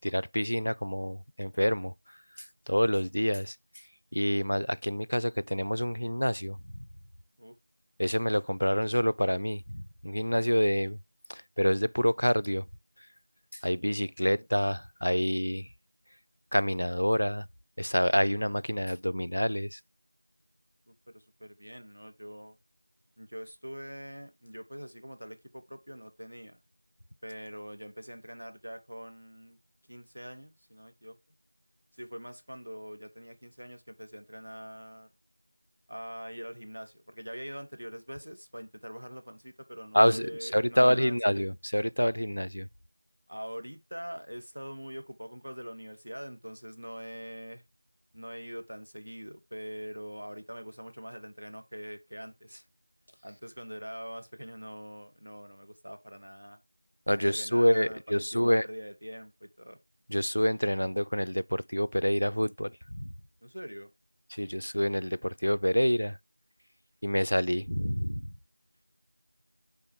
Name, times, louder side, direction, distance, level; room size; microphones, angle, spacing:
voice 1, 0.0-1.9 2.7-3.6 4.1-6.6 8.0-11.0 11.3-12.6 13.6-15.7 16.5-17.5 17.8-19.8 39.9-42.7 57.1-58.7 60.1-63.1 64.3-66.2 67.0-68.3, equal, 85° left, 0.3 m, -27 dB
voice 2, 20.9-22.6 23.2-26.6 27.2-29.6 29.9-31.2 32.0-35.1 35.9-41.4 43.3-47.6 48.1-52.6 53.2-56.6 57.2-59.8 63.4-63.9, equal, 70° right, 1.1 m, -43 dB
9.2 x 3.5 x 3.6 m
figure-of-eight pair, 180°, 0 cm